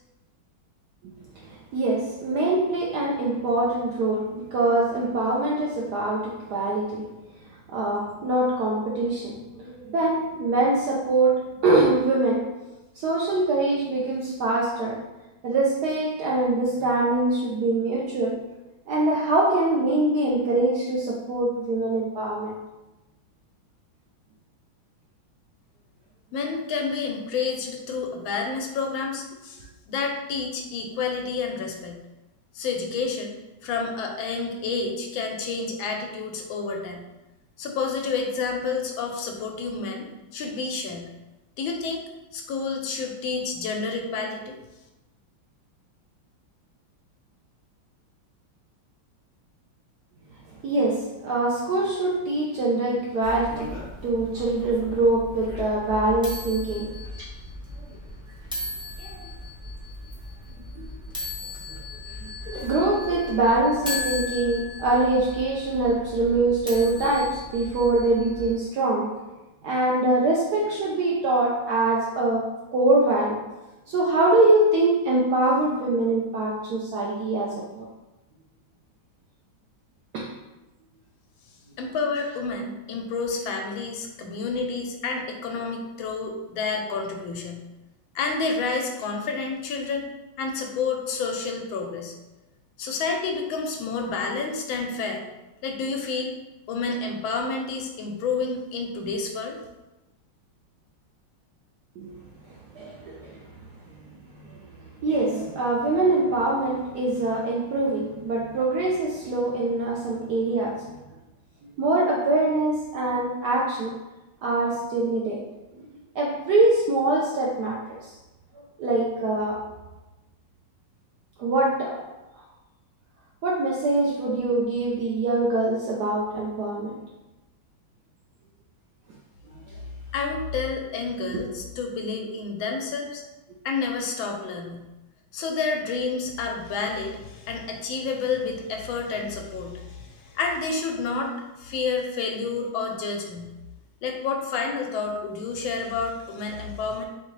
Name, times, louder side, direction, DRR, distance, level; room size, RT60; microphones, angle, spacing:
voice 1, 1.0-7.1 7.7-12.5 13.0-15.0 15.4-18.4 18.9-22.5 50.6-53.8 54.0-56.9 60.8-60.9 62.2-62.3 62.6-69.2 69.6-73.4 73.9-77.9 80.1-80.3 102.0-102.1 102.7-103.4 104.4-104.7 105.0-110.9 111.8-113.9 114.4-115.4 116.1-118.1 118.8-119.6 121.4-122.0 123.4-127.0, right 2 dB, 70° right, -3 dB, 1.0 m, -24 dB
voice 2, 26.3-32.0 32.5-37.1 37.6-41.1 41.6-42.0 42.3-44.6 81.8-87.6 88.1-90.0 90.4-92.1 92.8-95.2 95.6-96.4 96.7-99.6 130.1-133.2 133.6-134.8 135.3-141.3 141.6-143.5 144.0-147.0, left 4 dB, 75° left, 2 dB, 1.4 m, -29 dB
sound 1, 53.2-68.5, left 2 dB, 5° right, 0.4 m, -36 dB
4.0 x 3.5 x 3.1 m, 1.0 s
omnidirectional pair, 2.2 m